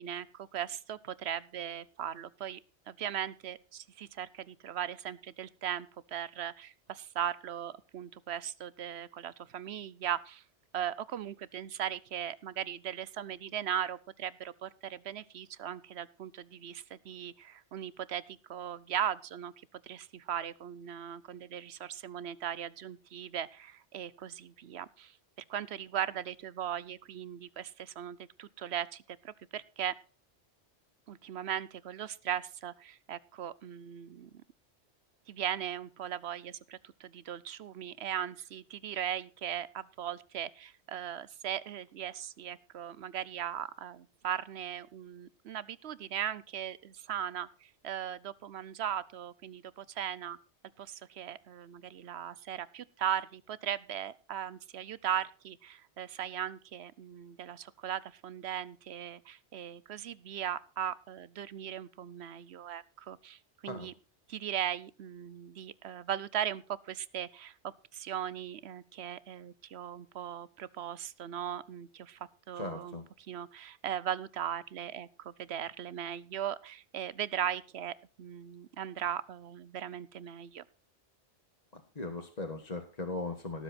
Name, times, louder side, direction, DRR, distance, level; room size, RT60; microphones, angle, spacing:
voice 1, 0.0-2.6 2.9-10.4 10.7-19.5 19.8-25.1 25.5-29.9 31.1-34.3 35.3-50.4 50.8-63.9 64.3-67.5 67.9-73.0 73.3-80.6, right 10 dB, 65° right, 19 dB, 1.0 m, -38 dB
voice 2, 72.5-73.0 81.7-83.6, left 2 dB, 35° left, 3 dB, 1.5 m, -39 dB
18.0 x 8.0 x 4.2 m, 0.36 s
omnidirectional pair, 1.2 m